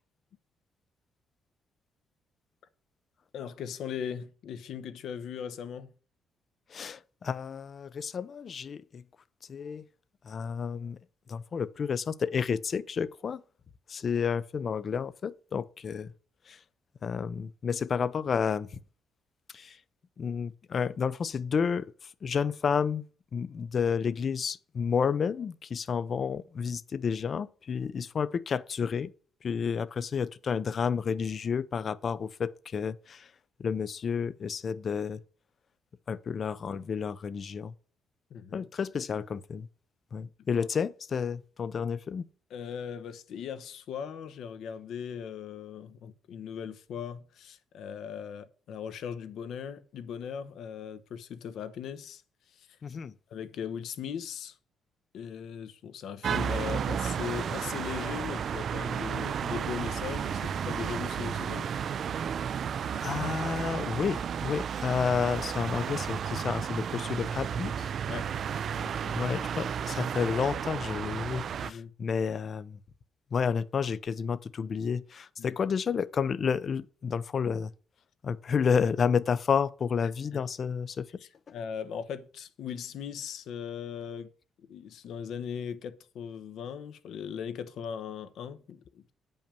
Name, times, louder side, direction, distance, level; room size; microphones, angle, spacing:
voice 1, 3.3-5.9 38.3-38.7 40.4-40.7 42.5-52.2 52.5-52.7 53.3-54.6 55.1-61.7 68.1-68.3 68.7-69.2 71.6-71.9 75.4-75.5 80.3-80.4 81.2-84.3 84.7-89.1, left 8 dB, 75° left, 1.1 m, -39 dB
voice 2, 6.7-9.0 9.5-9.8 10.2-11.0 11.3-13.4 13.9-16.1 16.5-16.6 17.0-18.7 19.5-19.8 20.2-23.0 23.3-29.1 29.4-33.3 33.6-35.2 36.1-37.7 38.5-39.7 40.1-42.3 52.8-53.1 63.0-67.9 69.1-72.8 73.3-77.7 78.2-81.1, left 6 dB, 50° left, 0.7 m, -31 dB
sound 1, 56.2-71.7, right 8 dB, 60° right, 0.5 m, -33 dB
9.0 x 5.5 x 6.9 m
cardioid pair, 90°, 0 cm